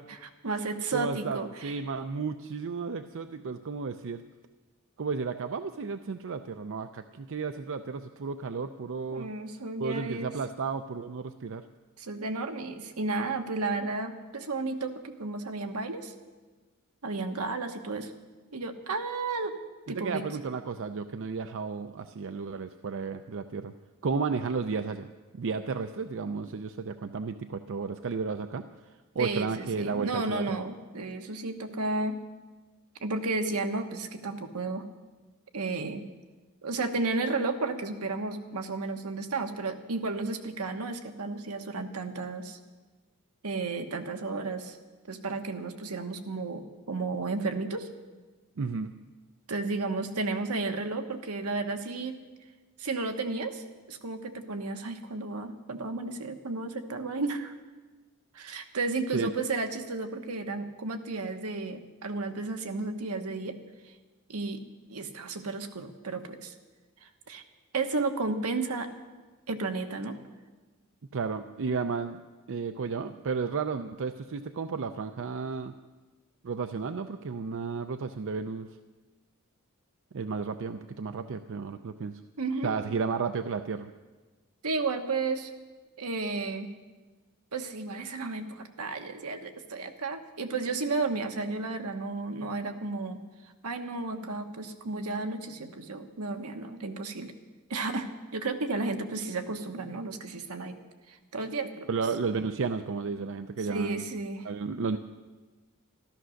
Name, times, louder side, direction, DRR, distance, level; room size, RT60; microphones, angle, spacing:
voice 1, 0.2-1.8 9.1-10.3 12.0-16.1 17.0-18.1 18.5-19.6 19.9-20.2 29.2-32.2 33.0-34.9 35.5-36.0 36.6-42.6 43.4-44.8 45.1-47.9 49.5-52.2 52.8-53.6 53.9-57.5 58.3-63.6 63.8-63.9 64.3-64.6 64.9-66.5 67.0-67.4 67.7-68.9 69.5-70.2 82.4-82.7 84.6-85.5 86.0-86.7 87.5-93.2 93.6-97.3 97.7-100.8 101.1-101.9 103.7-104.5, right 3 dB, 80° right, 6 dB, 1.2 m, -33 dB
voice 2, 0.9-4.2 5.0-9.3 9.8-11.6 19.9-23.7 24.0-25.1 25.3-28.6 29.1-30.6 48.6-48.9 59.1-59.3 71.1-72.2 72.5-75.7 76.4-78.8 80.1-82.2 82.6-83.9 101.9-104.0 104.4-105.0, right 5 dB, 60° right, 9 dB, 0.5 m, -33 dB
13.5 x 12.5 x 6.4 m, 1.3 s
head